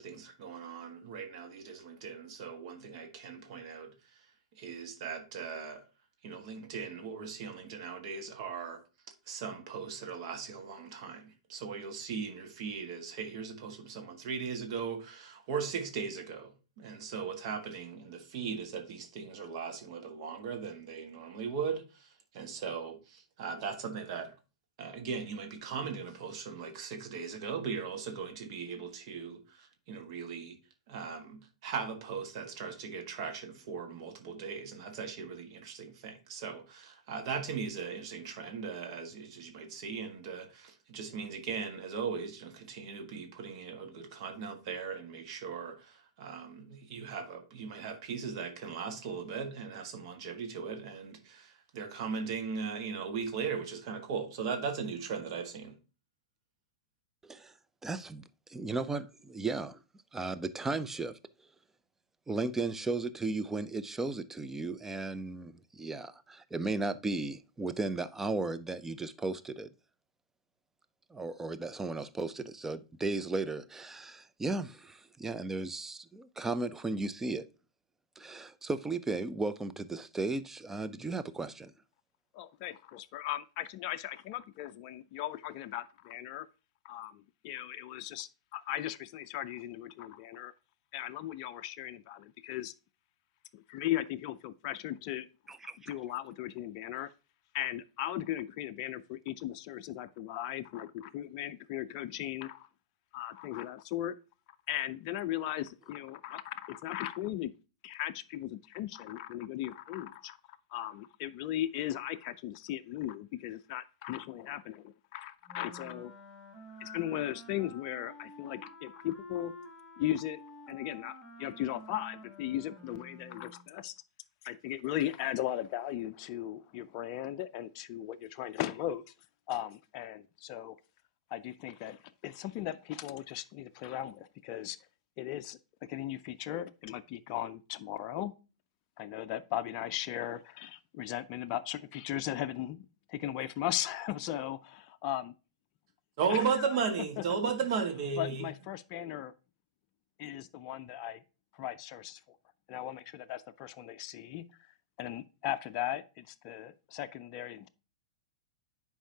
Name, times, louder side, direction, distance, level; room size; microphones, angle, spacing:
voice 1, 0.0-3.9 4.6-5.8 6.2-8.8 9.3-16.5 16.8-22.1 22.3-24.3 24.8-30.6 30.9-55.7 146.2-148.5, right 6 dB, 55° right, 1.5 m, -38 dB
voice 2, 57.8-58.2 58.5-59.8 60.1-61.1 62.3-69.7 71.1-77.5 78.2-81.7 95.5-95.6 95.8-95.9, right 3 dB, 10° right, 0.5 m, -35 dB
voice 3, 82.3-86.5 86.8-90.5 90.9-92.7 93.5-95.3 95.9-97.1 97.5-102.7 103.1-104.2 104.7-107.5 107.8-110.4 110.7-116.1 116.8-119.5 120.0-120.4 120.7-123.9 124.4-129.0 129.5-130.8 131.3-134.8 135.2-135.6 135.9-138.3 139.0-145.3 146.3-146.8 147.2-147.3 148.2-149.3 150.2-151.2 151.5-152.4 152.7-154.4 155.0-157.7, left 12 dB, 45° left, 0.4 m, -37 dB
Wind instrument woodwind instrument, 115.5-123.7, left 1 dB, 15° left, 2.0 m, -51 dB
10.0 x 4.7 x 2.8 m
hypercardioid pair, 110°, 3 cm